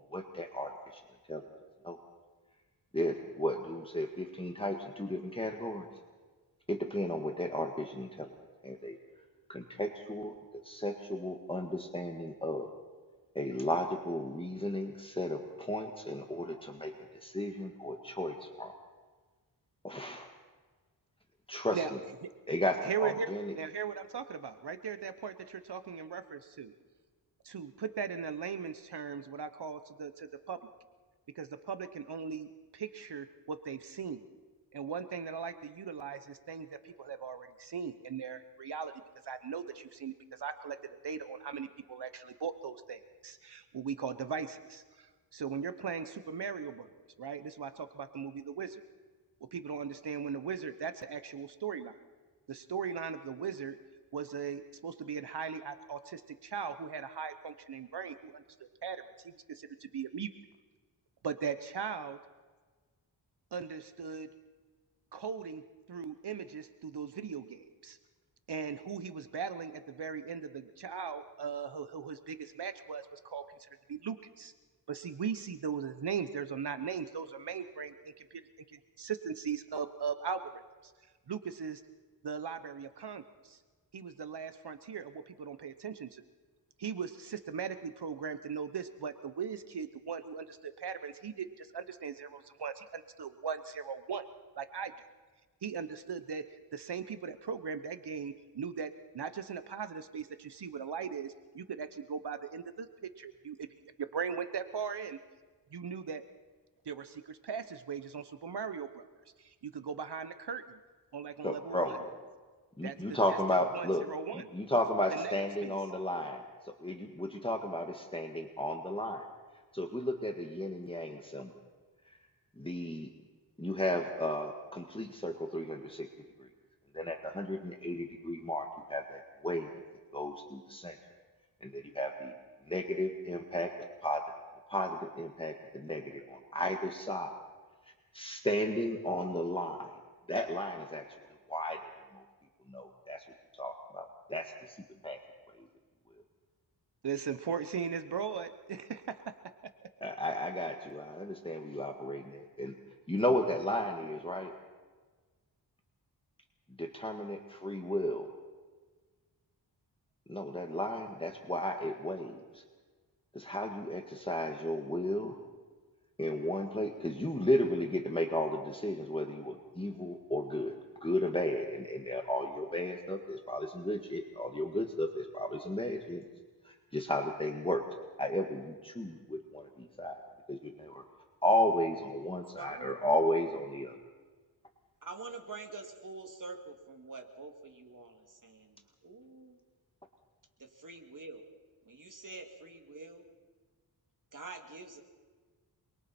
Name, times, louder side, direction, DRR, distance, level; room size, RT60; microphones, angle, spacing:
voice 1, 0.1-1.0 1.3-1.4 1.8-2.0 2.9-5.9 6.7-8.3 8.6-9.0 9.5-10.3 10.6-12.7 13.4-16.9 17.2-18.7 19.8-20.3 21.5-21.8 22.5-23.5 111.4-112.2 112.8-114.0 114.3-119.3 119.7-121.5 122.6-123.1 123.6-126.1 126.4-126.5 126.9-129.7 130.1-131.0 131.6-132.3 132.7-133.7 134.0-134.2 134.7-137.3 138.1-139.9 140.3-141.1 141.5-142.2 142.7-143.2 143.6-144.8 145.0-145.2 145.6-145.7 150.0-152.7 153.1-154.5 156.8-158.3 160.3-162.6 163.3-165.4 166.2-170.7 171.0-176.2 176.7-177.8 178.2-180.2 180.5-181.0 181.4-184.0, left 1 dB, 10° left, 3 dB, 1.7 m, -34 dB
voice 2, 22.8-26.7 27.4-30.6 31.3-34.2 34.7-38.9 39.2-40.8 41.0-46.9 47.2-48.8 49.5-51.9 52.5-53.8 54.1-60.3 61.2-62.2 63.5-64.3 65.1-65.6 65.9-68.0 68.5-74.5 74.9-78.4 78.7-80.9 81.3-81.8 82.2-83.6 83.9-86.2 86.8-94.2 94.6-94.9 95.6-96.4 96.7-102.9 103.2-103.6 104.0-105.2 105.7-106.2 106.9-109.1 109.4-110.8 111.1-112.0 112.8-113.4 113.7-114.5 115.1-115.3 115.6-115.8 147.0-149.3 149.8-149.9, right 6 dB, 65° right, 11 dB, 1.0 m, -39 dB
voice 3, 182.5-183.0 185.0-189.6 190.6-191.4 191.8-193.2 194.3-195.0, right 3 dB, 45° right, 4 dB, 2.6 m, -46 dB
28.0 x 22.5 x 4.4 m, 1.4 s
wide cardioid pair, 80°, 43 cm